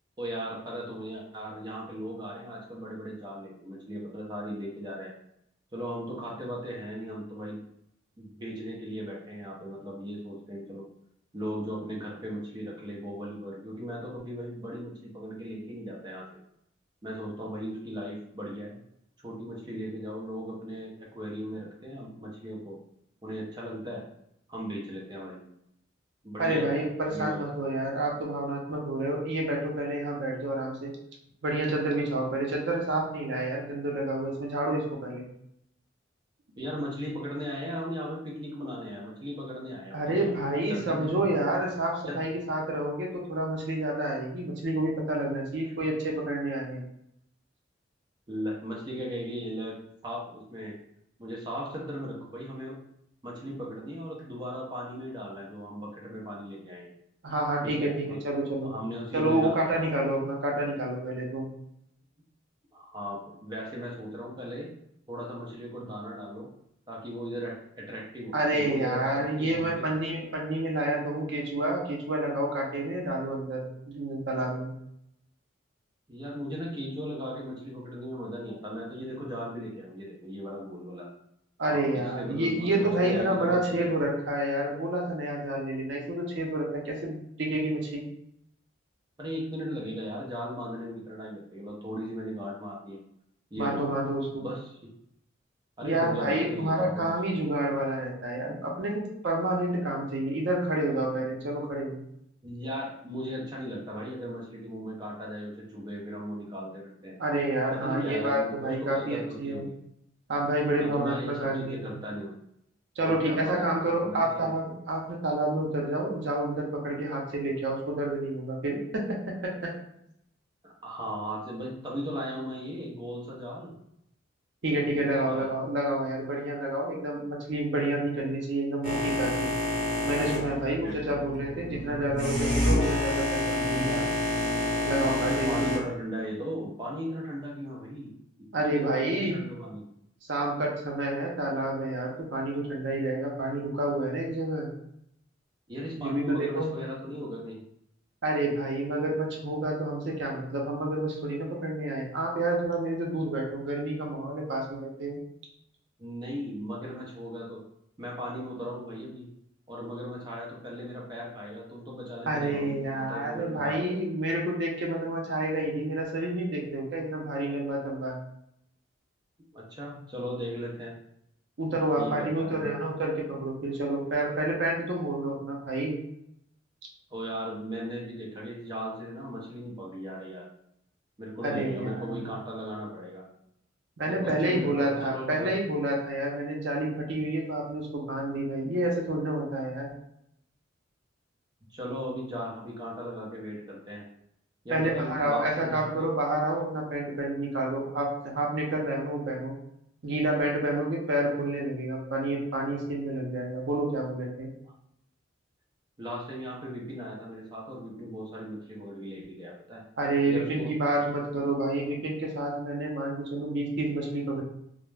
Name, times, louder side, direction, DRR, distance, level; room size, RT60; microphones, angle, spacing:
voice 1, 0.2-5.1 5.7-7.6 8.2-10.8 11.3-16.3 17.0-18.8 19.2-22.8 23.2-24.0 24.5-25.4 26.2-27.5 36.6-40.3 40.7-41.2 42.0-42.2 45.6-45.7 48.3-50.7 51.2-52.8 53.2-56.9 57.6-58.2 58.6-59.7 62.7-64.7 65.1-66.5 66.9-69.9 76.1-81.1 81.7-83.9 89.2-93.0 93.5-93.8 94.4-94.9 95.8-97.3 102.4-107.2 107.7-109.8 110.8-112.4 113.0-114.5 120.6-123.7 125.1-125.5 130.8-131.3 135.3-138.1 138.6-139.9 145.7-147.6 156.0-157.6 158.0-159.3 159.7-164.1 169.5-170.9 172.0-172.7 177.1-180.5 181.2-183.3 184.1-185.5 191.7-194.0 194.6-196.0 206.0-209.8 210.3-210.7, equal, 25° right, -3 dB, 0.6 m, -37 dB
voice 2, 26.4-30.9 31.4-35.3 39.9-46.8 57.2-58.7 59.1-61.5 68.3-74.7 81.6-88.0 93.6-94.5 95.8-102.0 107.2-109.7 110.3-112.0 113.0-119.7 124.6-129.5 130.0-134.1 134.8-135.6 138.5-139.4 140.3-144.7 146.0-146.7 148.2-155.2 162.3-168.2 171.6-176.0 181.4-182.3 184.0-189.9 194.7-199.6 200.0-204.5 210.0-214.4, right 1 dB, 65° right, 0 dB, 0.6 m, -29 dB
Boat Water vehicle, 128.8-135.8, left 1 dB, 45° right, 1.2 m, -28 dB
2.3 x 2.1 x 3.2 m, 0.74 s
head